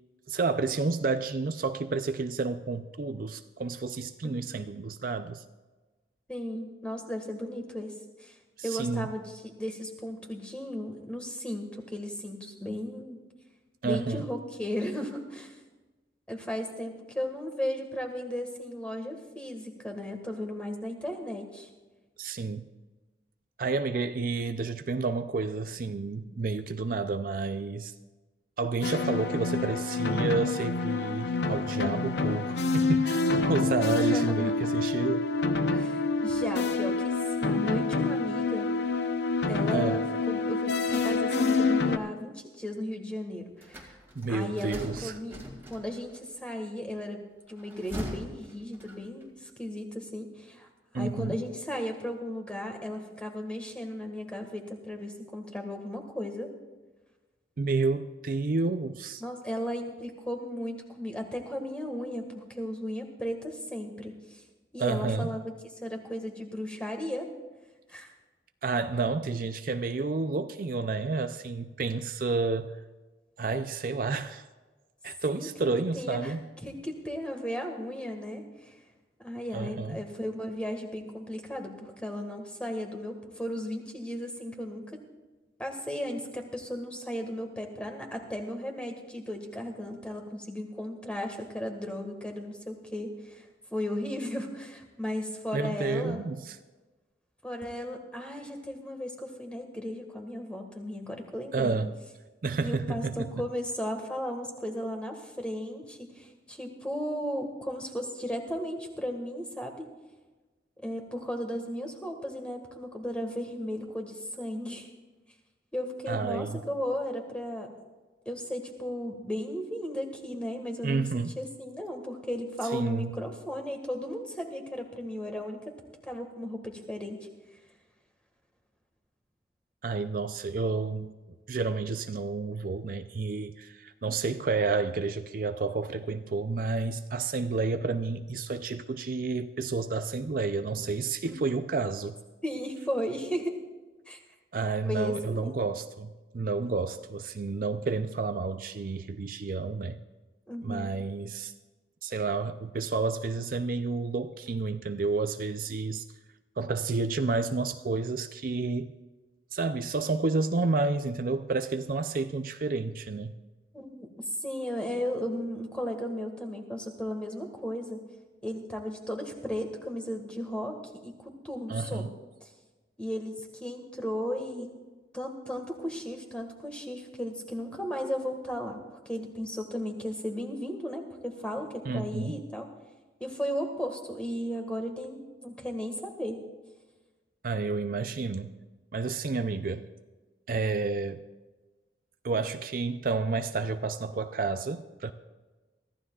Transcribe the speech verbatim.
sei lá, pareciam uns dadinhos, só que parecia que eles eram pontudos, como se fossem espinhos saindo dos dados. Sim, nossa, deve ser bonito esse. Eu gostava Sim. de- desses pontudinhos no cinto, aqueles cintos bem, bem de Aham. roqueiro. Faz tempo que eu não vejo para vender assim em loja física, né? Eu tô vendo mais na internet. Sim. Aí, amiga, e deixa eu te perguntar uma coisa, assim, meio que do nada, mas alguém já falou que você parecia servir ao diabo por usar esse número que assistiu? Já, pior que sim. Eu tinha uma amiga, ela Ah, ficou, eu fui fazer essa amiga por lá vinte dias no Rio de Janeiro. meu Aí ela ficou Deus. me. Quando a gente saía, ela era de uma igreja bem rígida, bem esquisita, assim. Aí quando a gente Uhum. saía pra algum lugar, ela ficava mexendo na minha gaveta pra ver se encontrava alguma coisa. Meu Deus. Nossa, ela implicou muito comigo, até com a minha unha, porque eu uso unha preta sempre. E ela Aham. falava que isso era coisa de bruxaria. Ah, não, tem gente que é meio louquinho, né? Assim, pensa. Ai, sei lá. É tão Sim, o que que estranho, tem a, sabe? que que tem a ver a unha, né? Ai, ai, é, Aham. foi uma viagem bem complicada, porque ela não saía do meu. Foram os vinte dias assim que eu nunca passei antes, que a pessoa não saía do meu pé pra na- até meu remédio de dor de garganta. Ela conseguiu encontrar, achou que era droga, que era não sei o quê. Foi horrível. Mas fora Meu ela, Deus. fora ela. Ai, já teve uma vez que eu fui na igreja com a minha avó também, agora que eu lembrei. Ah. E o pastor começou a falar umas coisas lá na frente, tipo, como se fosse diretamente pra mim, sabe? É, por causa das minhas roupas, e na época meu cabelo era vermelho, cor de sangue. E eu fiquei, nossa, Ai. que horror, era pra eu ser, tipo, bem-vinda aqui, né? Mas eu não me senti Uhum. assim, não, porque ele falou no Sim. microfone e todo mundo sabia que era pra mim, eu era a única que tava com uma roupa diferente. Ai, nossa, eu geralmente assim não vou, né? E não sei qual é a igreja que a tua avó frequentou, mas Assembleia, pra mim, isso é típico de pessoas da Assembleia. Não sei se foi o caso. Sim, foi. Ai, Foi não, eu esse não mesmo. gosto. Não gosto, assim, não querendo falar mal de religião, né? Uhum. Mas, sei lá, o pessoal às vezes é meio louquinho, entendeu? Às vezes fantasia demais umas coisas que, sabe, só são coisas normais, entendeu? Parece que eles não aceitam o diferente, né? Sim, eu, eu- um colega meu também passou pela mesma coisa. Ele tava de todo de preto, camisa de rock e coturno Aham. só. E ele disse que entrou e tanto, tanto cochicho, tanto cochicho, que ele disse que nunca mais ia voltar lá. Porque ele pensou também que ia ser bem-vindo, né? Porque falam que é pra ir e Uhum. tal. E foi o oposto. E agora ele não quer nem saber. Ah, eu imagino. Mas assim, amiga, é, eu acho que então mais tarde eu passo na tua casa pra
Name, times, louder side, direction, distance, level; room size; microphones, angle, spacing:
voice 1, 0.3-5.4 8.6-9.1 13.8-14.3 22.2-22.6 23.6-27.9 28.6-35.3 39.7-40.0 44.2-45.2 50.9-51.4 57.6-59.2 64.8-65.3 68.6-72.7 73.4-74.4 75.0-76.5 79.5-80.0 95.5-96.6 101.5-101.9 102.4-103.3 116.1-116.6 120.8-121.3 122.7-123.1 129.8-131.1 131.5-142.2 144.5-150.0 150.6-151.5 152.0-156.0 156.6-158.9 159.5-163.3 171.7-172.1 181.9-182.4 187.4-188.5 188.9-189.9 190.5-191.2 192.2-195.1, right 3 dB, 50° right, 0.5 m, -30 dB
voice 2, 4.2-4.7 6.3-8.4 8.6-13.2 13.8-15.6 16.3-21.7 33.8-34.7 35.7-38.7 39.5-44.0 44.3-45.4 45.7-50.7 50.9-56.5 59.2-64.4 64.7-65.5 65.8-67.3 67.9-68.1 75.3-75.5 75.9-76.3 76.6-78.7 79.2-84.9 85.6-96.2 97.4-101.8 102.6-109.9 110.8-114.9 115.7-117.7 118.2-125.6 126.0-127.3 141.3-141.4 142.4-143.5 144.1-144.2 144.8-145.5 150.5-150.9 163.7-164.1 164.4-168.0 168.4-170.8 171.0-172.1 172.4-172.5 173.0-174.7 175.1-182.7 183.2-186.4, equal, 5° left, 1.7 m, -35 dB
sound 1, 28.8-42.0, left 3 dB, 70° left, 0.7 m, -27 dB
sound 2, 43.6-46.2 47.5-49.3, equal, 15° right, 2.4 m, -41 dB
24.0 x 14.5 x 2.4 m
head